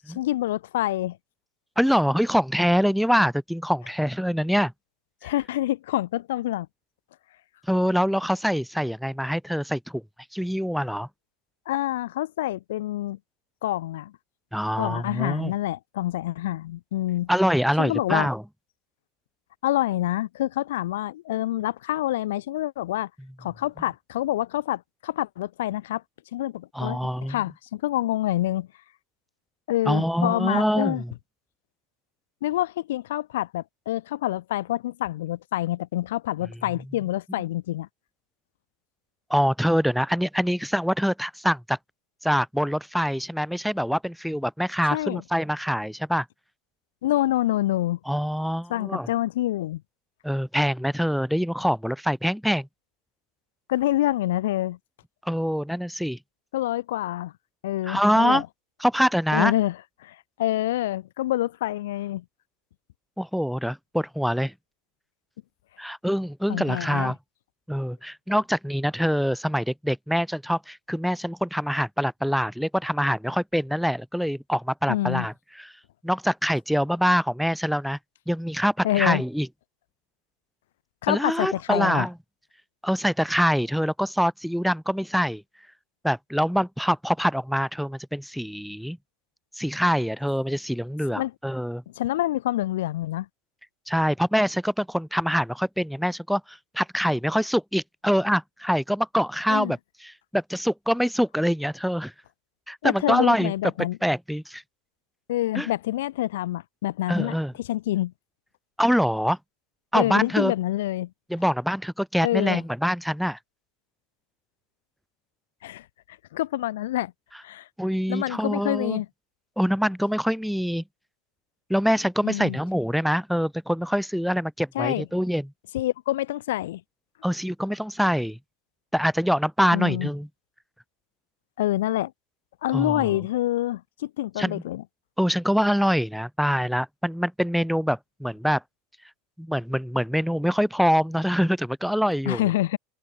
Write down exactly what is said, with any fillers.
ฉันกินบนรถไฟอ๋อเหรอเฮ้ยของแท้เลยนี่ว่าจะกินของแท้เลยนะเนี่ยใช่ของต้นตำรับเธอแล้วแล้วเขาใส่ใส่ยังไงมาให้เธอใส่ถุงไหมหิ้วๆมาเหรออ่าเขาใส่เป็นกล่องอ่ะอ๋อกล่องอาหารนั่นแหละกล่องใส่อาหารอืมอร่อยอร่ฉันก็บอกว่าอยหรือเปล่าอร่อยนะคือเขาถามว่าเอิมรับข้าวอะไรไหมฉันก็เลยบอกว่าอืขอข้าวผัดมเขาก็บอกว่าข้าวผัดข้าวผัดรถไฟนะครับฉันก็เลยบอกอ๋ออ๋อค่ะฉันก็งงๆหน่อยนึงเอออ๋พอมาอเออนึกว่าให้กินข้าวผัดแบบเออข้าวผัดรถไฟเพราะว่าฉันสั่งบนรถไฟไงแต่เป็นข้าวผัดรอืถไฟที่กินบนรถไฟจม ริงๆอ่ะอ๋อเธอเดี๋ยวนะอันนี้อันนี้แสดงว่าเธอสั่งจากจากบนรถไฟใช่ไหมไม่ใช่แบบว่าเป็นฟิลแบบแม่ค้าใช่ ขึ้นรถไฟมาขายใช่ป่ะ no no no no อ๋อสั่งกับเจ้าหน้าที่เลยเออแพงไหมเธอได้ยินว่าของบนรถไฟแพงแพงก็ได้เรื่องอยู่นะเธอโอ้นั่นน่ะสิก็ร้อยกว่าเออฮะนั่นแหละข้าวผัดอะนะเออเออก็บนรถไฟไงโอ้โหเดี๋ยวปวดหัวเลยอึ้งอึ้ของแท้งกับราคาเออนอกจากนี้นะเธอสมัยเด็กๆแม่ฉันชอบคือแม่ฉันเป็นคนทำอาหารประหลาดๆเรียกว่าทำอาหารไม่ค่อยเป็นนั่นแหละแล้วก็เลยออกมาประหอืมลาดๆนอกจากไข่เจียวบ้าๆของแม่ฉันแล้วนะยังมีข้าวผัเดไข่อออีก ประหลาข้าวผัดใส่ดแต่ไข่เหรอประหลาดเออใส่แต่ไข่เธอแล้วก็ซอสซีอิ๊วดำก็ไม่ใส่แบบแล้วมันพอพอผัดออกมาเธอมันจะเป็นสีสีไข่อ่ะเธอมันจะสีเหลืองมันๆเออฉันว่ามันมีความเหลืองๆอยู่นะใช่เพราะแม่ฉันก็เป็นคนทำอาหารไม่ค่อยเป็นเนี่ยแม่ฉันก็ผัดไข่ไม่ค่อยสุกอีกเอออ่ะไข่ก็มาเกาะข้าวแบบแบบจะสุกก็ไม่สุกอะไรอย่างเงี้ยเธอแต่แล้วเธอมันก็อร่อยรู้ไหมแบแบบแปบนั้นลกๆดีเออแบบที่แม่เธอทำอ่ะแบบนั้นน่ะเออเออที่ฉันกินเอาเหรอเออเอาบ้านเธอฉันกินแบบนั้นเลยอย่าบอกนะบ้านเธอก็แก๊เอสไม่แรงเหมือนอบ้านฉันน่ะ ก็ประมาณนั้นแหละอุ้ยน้ำมันเธอก็ไม่ค่อยมีโอ้น้ำมันก็ไม่ค่อยมีแล้วแม่ฉันก็ไม่ใส่เนื้อหมูได้วยมะเออเป็นคนไม่ค่อยซื้ออะไรมาเก็บใช่ไว้ในตู้เย็นซีอิ๊วก็ไม่ต้องใส่เออซีอิ๊วก็ไม่ต้องใส่แต่อาจจะเหยาะน้ำปลาอืหน่อยนึงมเออนั่นแหละอเอร่อยเธออคิดถึงตอนฉันเด็กเลยเนี่ยโอ้ฉันก็ว่าอร่อยนะตายละมันมันเป็นเมนูแบบเหมือนแบบเหมือนเหมือนเหมือนเมนูไม่ค่อยพร้อมนะแต่มันก็อร่อยอยู่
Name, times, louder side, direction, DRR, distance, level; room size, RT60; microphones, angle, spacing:
voice 1, 0.1-1.2 5.2-6.7 11.6-13.2 13.6-14.1 14.8-17.3 17.8-18.3 19.6-23.1 23.4-26.0 26.3-27.0 27.3-28.7 29.7-31.0 32.4-37.9 44.9-45.2 47.0-48.0 48.7-49.8 53.7-54.8 56.5-57.3 57.6-58.5 59.3-59.8 60.0-62.2 66.5-67.1 74.9-75.3 78.8-79.2 81.0-82.1 91.1-91.3 91.9-93.3 99.5-99.7 102.8-104.0 105.3-107.4 107.7-108.1 109.9-111.1 112.2-112.6 115.6-115.8 116.3-117.1 117.4-117.7 118.1-119.1 122.2-122.6 124.7-125.1 125.7-126.8 129.7-130.1 131.6-132.1 132.6-134.8 142.2-142.8, left 14 dB, 65° left, 3.5 m, -27 dB
voice 2, 1.8-4.7 7.7-10.0 10.3-11.1 14.5-15.5 17.3-18.4 26.7-27.4 29.9-31.1 39.3-41.8 42.2-46.3 48.1-49.1 50.2-52.7 55.2-56.2 57.9-58.4 58.8-59.5 63.2-64.5 65.8-67.2 67.7-75.7 76.0-78.0 78.3-79.5 81.1-82.1 82.8-85.4 86.0-89.0 89.5-91.8 93.9-99.8 100.0-102.1 102.7-103.5 104.0-104.6 105.5-105.7 107.1-107.5 108.8-109.4 109.9-110.5 111.3-113.4 117.8-119.0 119.6-120.8 121.7-125.5 127.2-128.4 128.9-130.3 132.7-133.2 134.4-134.6 135.2-138.6 139.4-142.4, equal, ahead, 2.7 m, -24 dB
open air
figure-of-eight pair, 85°, 0 cm